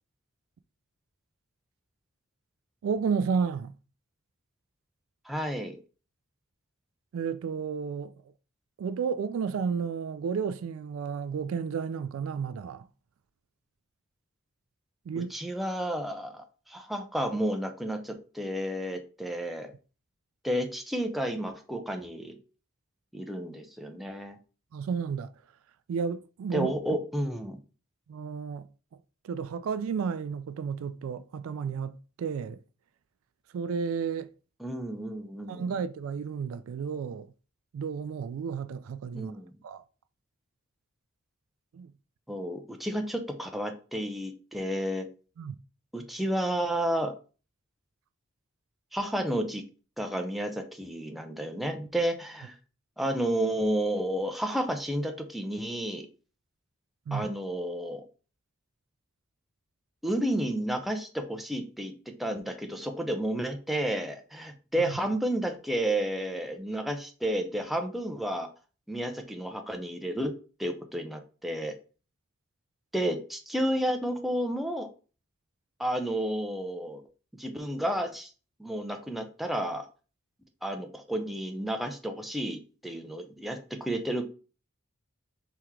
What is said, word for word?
奥野さん、はい。えーと、おと、奥野さんのご両親はご健在なんかな、まだ。ゆ、うちは、母がもう亡くなっちゃってて、で、父が今福岡にいるんですよね。あ、そうなんだ。いや、で、お、僕、お、うん。あのちょっと墓じまいのこともちょっと頭にあって、それうんうんう考えん。てはいるんだけど、どう思う墓、墓じまいとうん。か。そう、うちがちょっと変わっていて、うん。うちは、母の実家が宮崎なんだよね。で、あのー母が死んだ時に、あのうん。ー海に流してほしいって言ってたんだけど、そこで揉めて、で、はい。半分だけ流して、で、半分は宮崎のお墓に入れるっていうことになって、で、父親の方も、あの、自分がしもう亡くなったら、あの、ここに流してほしいっていうのをやってくれてる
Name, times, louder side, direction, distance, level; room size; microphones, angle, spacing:
voice 1, 2.8-3.7 7.1-8.1 8.8-12.9 15.1-15.3 24.7-25.3 25.9-26.7 28.1-28.7 29.2-32.6 33.5-34.3 35.5-37.3 37.7-39.3 39.6-39.8 41.7-41.9 45.4-45.6 57.1-57.3 64.8-64.9, right 6 dB, 70° right, 0.3 m, -32 dB
voice 2, 5.3-5.8 15.3-19.7 20.4-22.3 23.1-24.4 26.5-27.6 34.6-35.7 39.1-39.5 42.3-45.1 45.9-47.1 48.9-49.6 50.0-52.6 53.0-56.0 57.1-58.0 60.0-61.9 62.2-68.5 68.9-70.3 70.6-71.7 72.9-74.9 75.8-77.0 77.4-78.3 78.6-79.9 80.6-84.3, right 1 dB, ahead, 0.5 m, -31 dB
4.5 x 2.9 x 3.6 m
head